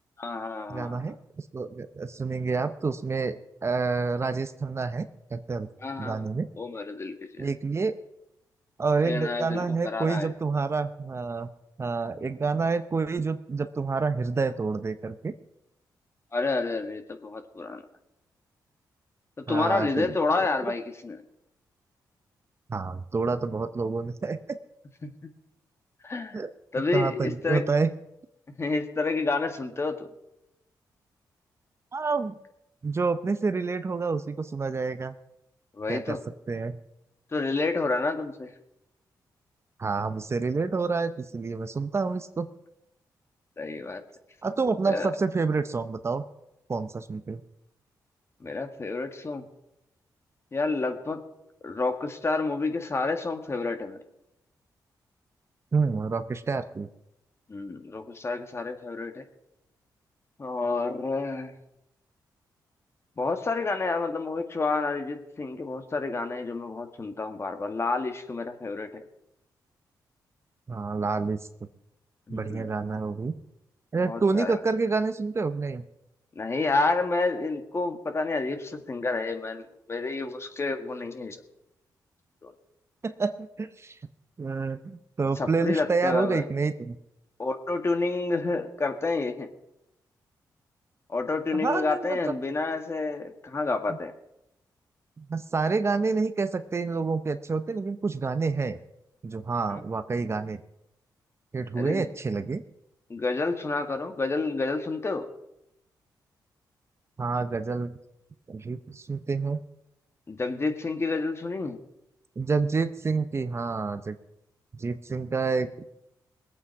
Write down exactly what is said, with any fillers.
हाँ हाँ गाना हाँ है उसको सुनेंगे आप तो उसमें अ, राजेश खन्ना है एक्टर हाँ हाँ गाने में। ओ मेरे दिल के चैन। एक ये और एक चैन आए गाना दिल को है करारा कोई है। जब तुम्हारा हाँ हाँ एक गाना है कोई जो जब तुम्हारा हृदय तोड़ दे करके। अरे अरे अरे ये तो बहुत पुराना है। तो तुम्हारा हाँ तो हृदय तोड़ा यार भाई किसने? हाँ तोड़ा तो बहुत लोगों ने है। तभी कहाँ इस तक होता है। तरह इस तरह के गाने सुनते हो तुम? हाँ जो अपने से रिलेट होगा उसी को सुना जाएगा। वही क्या कर तो। सकते हैं। तो रिलेट हो रहा है ना तुमसे? हाँ हमसे रिलेट हो रहा है तो इसलिए मैं सुनता हूँ इसको। सही बात अब तुम अपना है। सबसे फेवरेट सॉन्ग बताओ कौन सा सुनते हो। मेरा फेवरेट सॉन्ग यार लगभग रॉक स्टार मूवी के सारे सॉन्ग फेवरेट है मेरे। हम्म रॉक स्टार की। हम्म रॉक स्टार के सारे फेवरेट है। और अ, बहुत सारे गाने यार मतलब मोहित चौहान अरिजीत सिंह के बहुत सारे गाने हैं जो मैं बहुत सुनता हूँ बार बार। लाल इश्क मेरा फेवरेट है। हाँ लाल इश्क बढ़िया हम्म, गाना है वो भी। अरे, बहुत टोनी सारे। कक्कर के गाने सुनते हो कि नहीं। नहीं यार मैं इनको पता नहीं अजीब से सिंगर है मैं। मेरे ये उसके वो नहीं है। तो छपरी प्लेलिस्ट लगते तैयार हो गई हैं। कि नहीं तुम। ऑटो ट्यूनिंग करते हैं ये। ऑटो ट्यूनिंग हाँ में नहीं गाते हैं मतलब बिना ऐसे कहाँ गा पाते हैं। बस सारे गाने नहीं कह सकते इन लोगों के अच्छे होते लेकिन कुछ गाने हैं जो हाँ हाँ, वाकई गाने हिट अरे हुए अच्छे लगे। गजल सुना करो। गजल गजल सुनते हो? हाँ गजल भी सुनते हैं। जगजीत सिंह की गजल सुनी है? जगजीत सिंह की हाँ जगजीत सिंह का एक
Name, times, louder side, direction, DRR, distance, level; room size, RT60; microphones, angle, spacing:
voice 1, 0.2-1.1 5.8-6.2 6.5-7.5 9.0-10.3 12.2-12.3 16.3-17.8 19.4-21.2 25.0-25.1 26.0-26.4 26.7-27.7 28.6-30.1 35.7-36.2 37.3-38.5 43.6-44.0 44.9-45.1 48.4-49.5 50.5-51.2 51.6-54.0 57.5-59.3 60.4-61.5 63.2-69.0 72.3-72.7 74.1-74.6 76.4-81.4 82.4-82.5 85.4-86.5 87.4-89.5 91.1-94.1 99.7-99.8 101.8-102.1 103.1-105.3 110.3-111.8, left 3 dB, 35° left, 6 dB, 1.8 m, -29 dB
voice 2, 0.7-5.7 6.0-6.5 7.4-8.0 8.8-11.5 11.8-15.3 19.5-20.2 22.7-24.6 26.3-26.5 26.9-27.9 31.9-32.4 32.8-35.1 35.9-36.2 36.5-36.8 39.8-42.5 44.4-46.2 46.7-47.4 55.7-56.9 70.7-71.4 72.3-73.3 73.9-75.8 83.0-84.0 84.4-87.0 91.5-92.2 95.2-98.8 99.2-100.6 101.5-102.6 107.2-107.9 108.5-109.6 112.4-114.2 114.7-115.8, right 4 dB, 35° right, 10 dB, 0.8 m, -28 dB
20.5 x 8.5 x 4.7 m, 0.85 s
cardioid pair, 75°, 8 cm